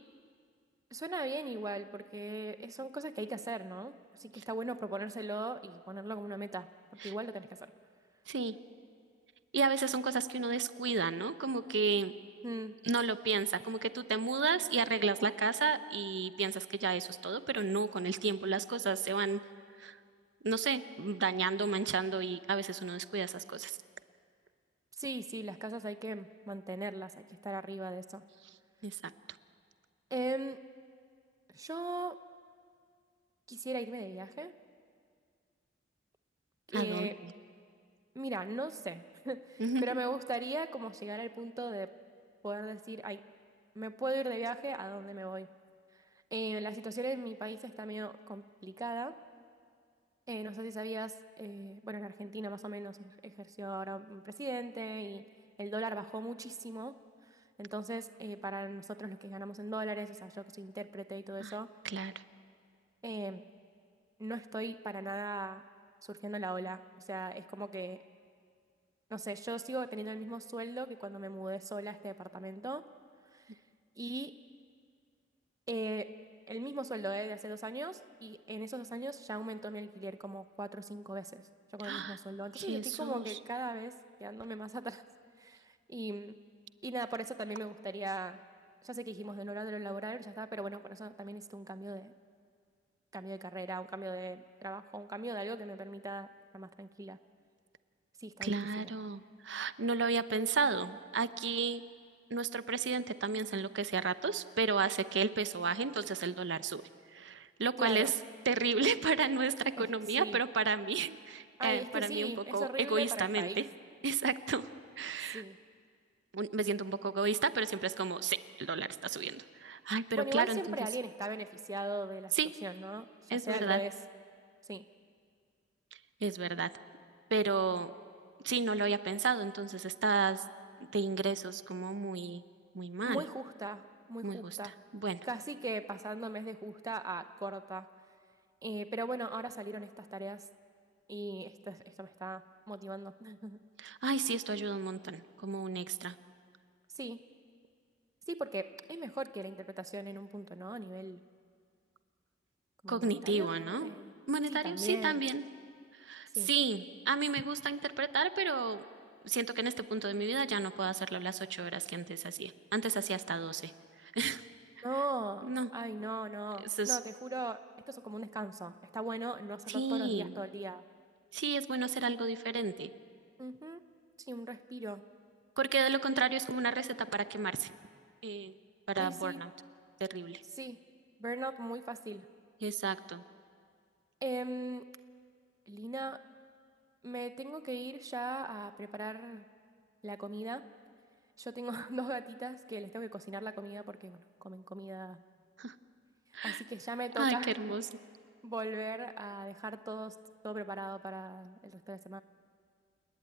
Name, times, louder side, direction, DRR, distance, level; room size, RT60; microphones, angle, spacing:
voice 1, 0.9-6.7 7.0-7.7 12.4-12.8 25.0-28.2 30.1-30.6 31.5-32.2 33.5-34.5 36.7-37.2 38.1-41.9 42.4-43.2 43.7-45.5 46.3-49.1 50.3-55.2 55.6-57.0 57.3-61.7 63.0-63.4 64.2-65.6 66.0-66.8 67.1-68.0 69.1-72.9 73.3-73.6 74.0-74.4 75.7-76.1 76.5-81.4 81.7-85.0 85.4-86.3 86.8-88.4 88.8-92.1 93.1-96.3 96.5-97.2 98.2-98.9 107.8-108.1 109.8-109.9 110.2-110.4 111.6-113.7 115.3-115.6 120.2-122.4 122.6-123.9 124.7-124.8 133.1-133.8 134.1-134.7 135.2-137.9 138.6-140.4 141.1-143.6 146.9-147.2 148.3-151.2 152.8-154.1 154.5-155.2 156.4-156.5 164.8-167.6 167.9-170.8 173.4-173.8 174.3-175.0 179.0-179.4 180.6-180.8 181.2-182.3 184.2-184.8 185.7-186.2 187.0-189.4 190.0-190.6 191.4-195.2 196.4-197.6 198.4-200.1 200.4-202.2, right 2 dB, 20° right, 11 dB, 0.7 m, -40 dB
voice 2, 9.5-12.1 12.8-19.4 19.8-20.0 20.4-23.8 28.8-29.1 36.7-37.1 39.6-39.8 61.4-61.5 61.8-62.1 81.8-82.2 82.6-83.4 98.4-101.8 102.3-106.8 107.1-108.1 108.5-113.6 114.0-114.7 115.0-115.4 116.3-120.6 122.4-122.5 123.3-123.8 126.2-126.7 127.3-127.9 128.4-130.4 130.9-132.4 132.7-133.2 134.2-134.6 134.9-135.2 143.8-146.2 152.9-153.9 154.3-155.4 156.0-158.8 159.2-163.7 164.0-164.4 165.4-165.7 166.8-167.0 169.7-170.3 171.3-172.9 175.6-177.7 178.2-178.5 178.9-179.5 180.1-180.4 182.6-183.2 195.6-195.7 196.3-196.6 197.2-197.8, right 4 dB, 85° right, 14 dB, 0.8 m, -32 dB
29.5 x 19.5 x 9.2 m, 2.1 s
head